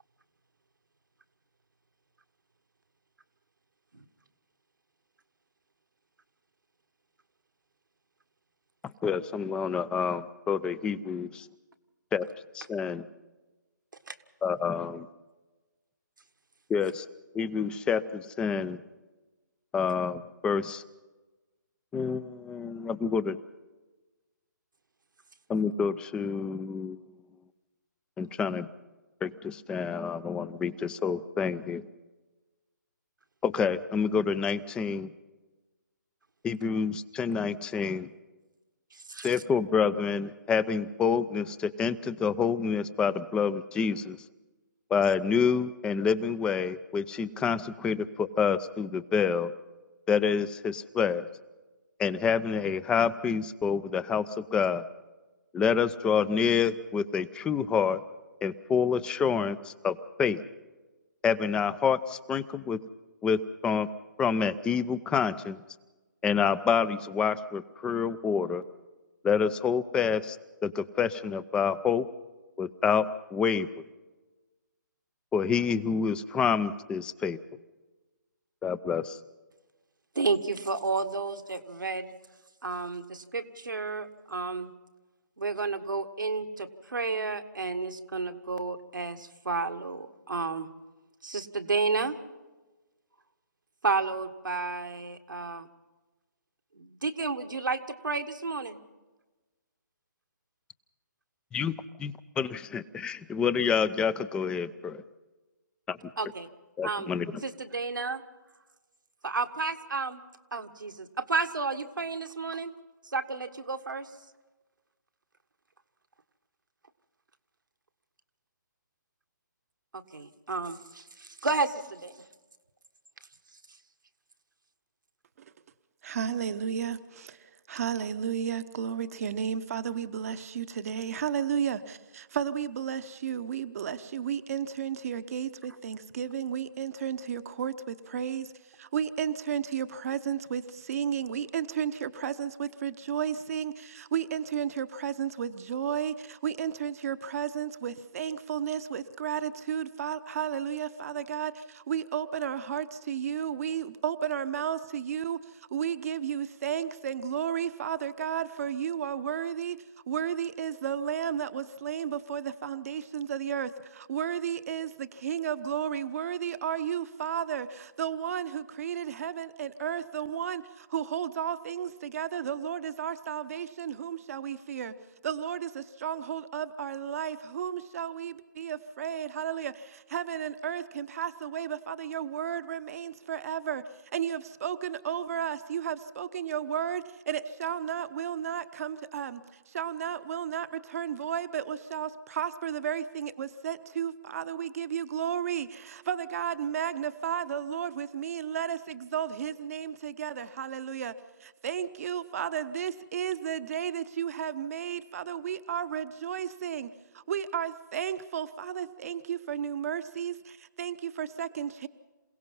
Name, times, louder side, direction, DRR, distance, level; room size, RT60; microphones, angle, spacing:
voice 1, 9.0-11.5 12.1-12.3 12.5-13.1 14.4-15.1 16.7-17.1 17.3-18.8 19.7-20.8 21.9-23.4 25.5-27.0 28.2-28.7 29.2-31.9 33.4-35.1 36.4-38.1 39.2-44.2 44.9-49.5 50.1-51.3 52.0-54.8 55.5-58.0 58.4-60.4 61.2-62.8 63.2-63.9 64.2-65.6 66.2-68.6 69.2-70.4 70.6-72.1 72.6-73.1 73.3-73.7 75.3-77.4 78.6-79.2 101.5-105.0 105.9-106.0 106.8-107.3, left 6 dB, 10° left, 17 dB, 0.5 m, -28 dB
voice 2, 80.1-82.1 82.6-84.7 85.4-90.7 91.2-92.1 93.8-95.7 96.7-98.8 106.2-106.5 106.8-107.1 107.4-108.2 109.2-110.2 110.5-112.7 113.1-114.1 119.9-122.2, right 4 dB, 85° right, 7 dB, 1.7 m, -31 dB
voice 3, 126.0-159.8 160.1-174.9 175.2-183.8 184.1-201.1 201.4-211.9, right 8 dB, 50° right, 11 dB, 0.9 m, -33 dB
27.5 x 17.5 x 5.6 m, 1.2 s
figure-of-eight pair, 145°, 10 cm